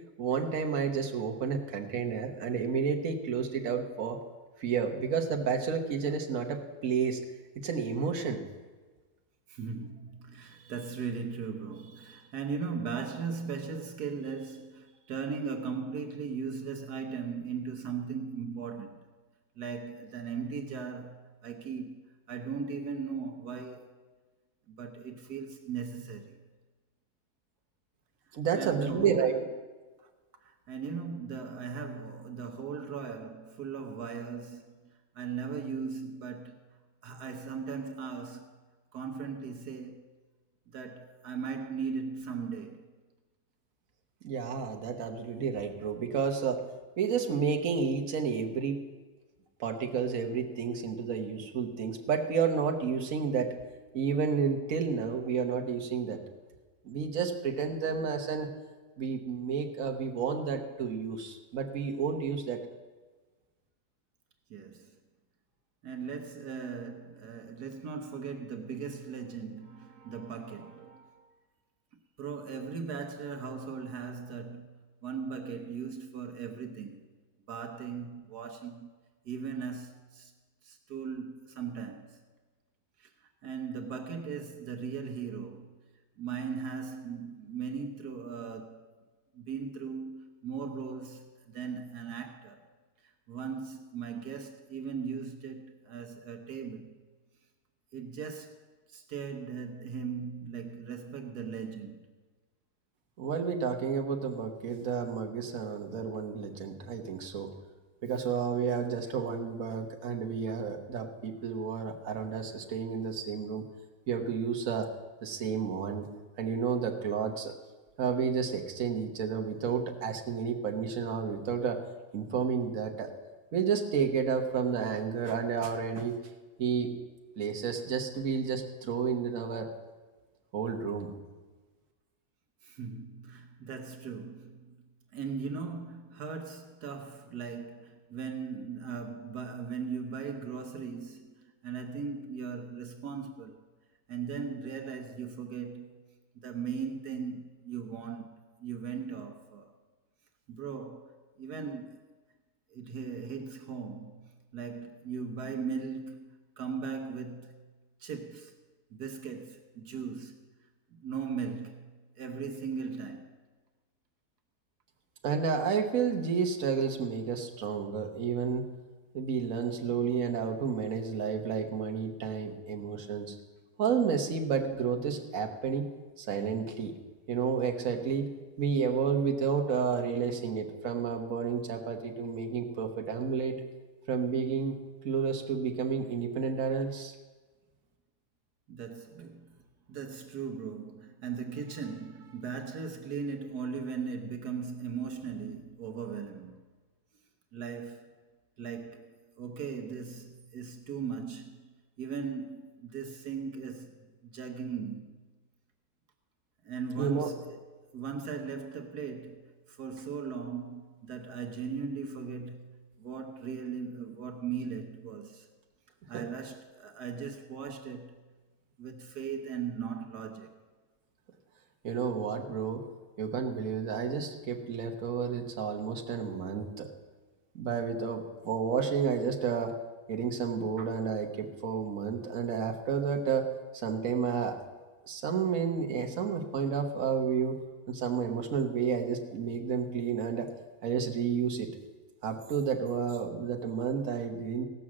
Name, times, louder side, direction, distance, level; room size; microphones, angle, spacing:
voice 1, 0.2-4.2 4.6-7.2 7.6-8.4 28.3-29.3 44.2-46.6 47.0-48.8 49.6-53.5 53.9-56.2 56.8-58.5 59.0-62.6 103.2-107.5 108.0-113.6 114.1-114.9 115.2-116.1 116.4-117.5 118.0-121.8 122.1-123.1 123.5-126.1 126.6-126.9 127.4-129.7 130.5-131.1 165.2-168.7 169.1-173.4 173.8-175.9 176.2-176.9 177.3-178.3 178.6-183.6 184.1-184.8 185.0-187.1 207.0-207.3 216.1-216.2 221.8-222.8 223.2-226.9 227.5-229.7 230.1-233.5 233.7-234.5 235.1-237.6 237.9-240.5 240.8-241.7 242.2-244.7, right 6 dB, 60° right, 1.4 m, -31 dB
voice 2, 9.5-19.0 19.6-23.9 24.7-26.4 28.5-29.5 30.4-38.6 38.9-40.0 40.7-42.9 64.5-64.9 65.8-71.3 72.2-74.7 75.0-77.0 77.5-78.9 79.2-80.3 80.6-82.2 83.0-83.1 83.4-85.7 86.2-88.9 89.3-92.7 93.0-96.9 97.9-98.6 98.9-102.0 132.6-134.8 135.1-143.6 144.1-146.0 146.3-149.7 150.5-152.0 152.7-157.6 158.0-158.6 158.9-160.4 161.0-161.9 162.2-163.4 188.7-189.6 189.9-196.6 197.5-198.2 198.6-205.2 206.6-207.6 207.9-215.5 216.1-218.2 218.8-220.6, right 6 dB, 80° right, 1.5 m, -38 dB
16.0 x 6.2 x 7.3 m
omnidirectional pair, 1.7 m